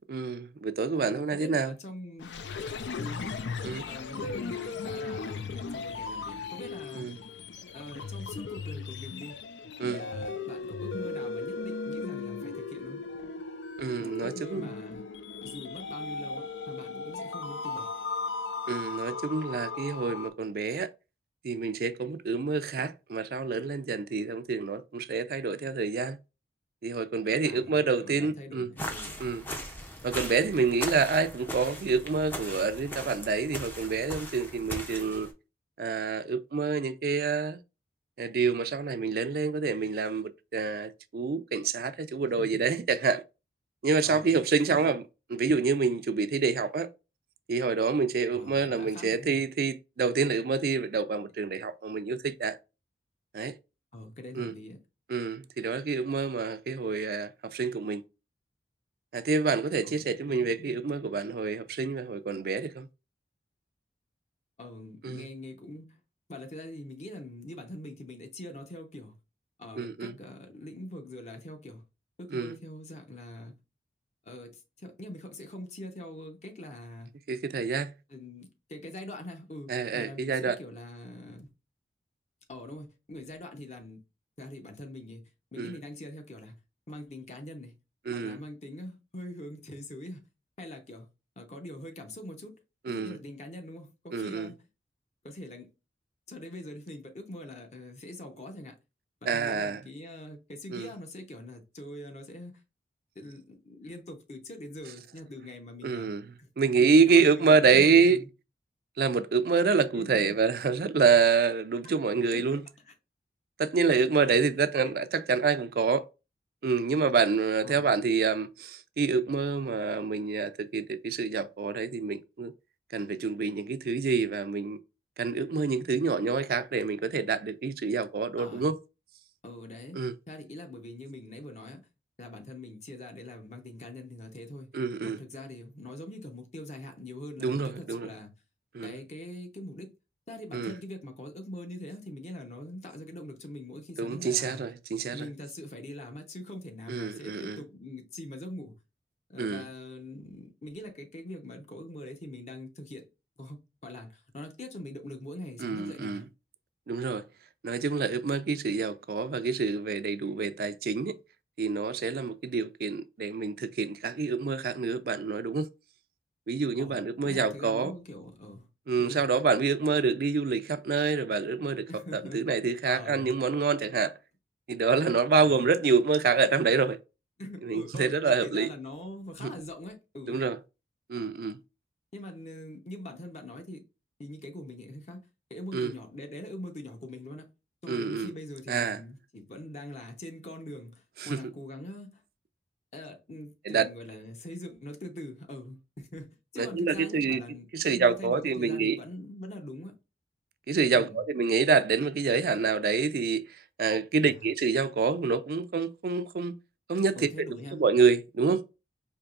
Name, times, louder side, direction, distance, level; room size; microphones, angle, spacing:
voice 1, 0.1-1.7 3.6-3.8 7.0-7.1 9.8-10.0 13.8-14.7 18.7-20.9 21.4-26.2 26.8-28.7 29.2-29.4 30.0-35.3 35.8-37.6 38.2-43.2 43.8-45.0 45.3-46.9 47.5-52.6 53.3-53.5 54.4-54.5 55.1-58.0 59.1-62.9 65.0-65.2 69.8-70.1 72.3-72.5 77.3-77.9 79.7-80.6 85.6-85.8 88.1-88.4 92.9-93.2 94.1-94.5 99.3-99.8 100.7-100.9 105.8-106.2 106.6-108.2 109.0-112.6 113.6-116.0 116.6-122.5 122.9-124.8 125.2-128.7 129.9-130.1 134.7-135.2 137.4-138.1 138.7-138.9 140.5-140.7 144.0-145.3 146.9-147.6 149.4-149.6 155.6-156.2 156.9-157.2 157.6-161.1 161.6-165.7 166.5-167.9 168.9-171.8 172.1-174.1 174.7-177.0 177.6-178.7 179.4-179.5 180.3-180.6 181.1-181.6 185.7-185.9 187.9-188.3 188.7-189.0 191.2-191.4 193.7-193.9 196.6-197.4 197.7-199.0 200.7-203.4 203.8-206.5 206.9-207.3 207.7-208.6, right 5 dB, 55° right, 0.4 m, -27 dB
voice 2, 0.9-2.3 3.0-3.4 3.9-7.1 7.7-9.4 9.8-13.0 14.0-15.0 15.4-17.9 27.4-29.3 42.2-42.8 44.0-45.0 48.3-49.4 53.9-54.8 59.8-60.8 64.6-66.0 66.3-69.1 69.6-71.8 72.2-73.5 74.3-77.1 78.1-81.5 82.5-84.0 84.4-85.2 85.5-86.5 86.9-87.7 88.1-90.2 90.6-91.1 91.4-92.5 92.9-94.6 95.2-95.7 96.3-98.8 99.2-102.6 103.1-106.1 106.4-106.5 106.8-108.3 109.9-110.4 112.3-112.6 112.9-113.0 114.2-114.5 114.8-114.9 117.6-117.8 128.4-128.7 129.4-130.0 130.3-131.8 132.2-134.7 135.0-138.3 138.8-139.9 140.3-144.6 145.1-148.8 149.3-153.1 153.4-156.3 166.8-168.7 169.0-169.2 171.9-173.3 175.4-175.7 177.4-180.4 182.1-183.8 184.2-185.2 185.5-187.5 187.8-192.2 192.9-196.3 196.5-200.0 200.9-201.2 204.2-204.5 207.2-207.8, left 1 dB, 40° left, 0.8 m, -43 dB
sound 1, 2.2-20.3, left 4 dB, 85° left, 0.4 m, -37 dB
sound 2, 28.8-35.3, equal, 10° left, 0.5 m, -39 dB
4.6 x 2.9 x 2.4 m
head